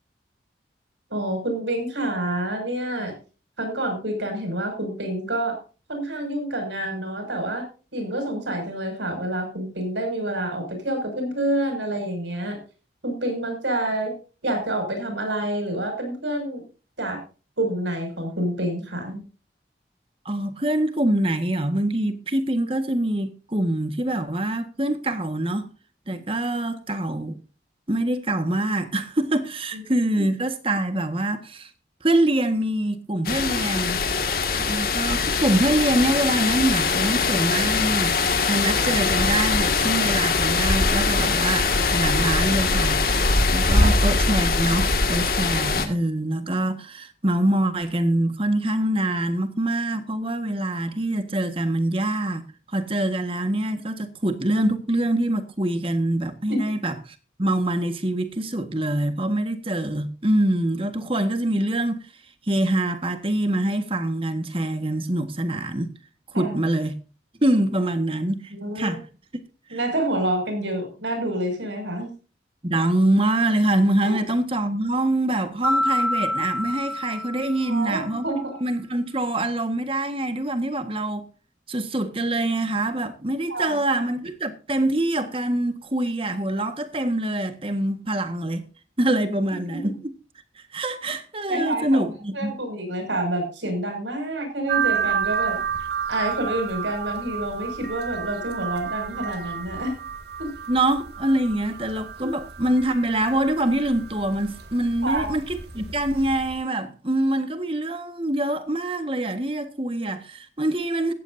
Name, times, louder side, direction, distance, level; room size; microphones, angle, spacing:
voice 1, 1.1-3.1 3.6-5.6 5.9-12.6 13.0-14.1 14.4-16.6 17.0-17.2 17.6-19.2 29.7-29.8 43.8-44.0 45.8-46.0 56.5-56.7 66.3-66.5 68.5-69.0 69.7-72.1 74.0-74.3 77.6-78.6 83.5-83.8 89.7-89.9 91.5-92.0 92.3-95.6 96.1-100.0 100.4-100.5 102.2-102.3 105.0-105.4, right 1 dB, 85° right, 6.3 m, -28 dB
voice 2, 20.2-25.7 26.1-27.3 27.9-31.7 32.0-34.0 34.6-57.0 57.4-62.0 62.5-65.9 66.4-66.9 67.4-69.0 72.6-81.3 81.7-88.6 89.0-90.1 90.7-92.5 100.7-111.1, right 1 dB, 30° right, 1.6 m, -25 dB
sound 1, 33.2-45.9, left 4 dB, 55° left, 2.1 m, -22 dB
Mallet percussion, 75.6-78.0, left 1 dB, 5° left, 1.6 m, -26 dB
sound 2, 94.7-106.6, right 8 dB, 65° right, 2.0 m, -31 dB
16.5 x 14.5 x 2.7 m
head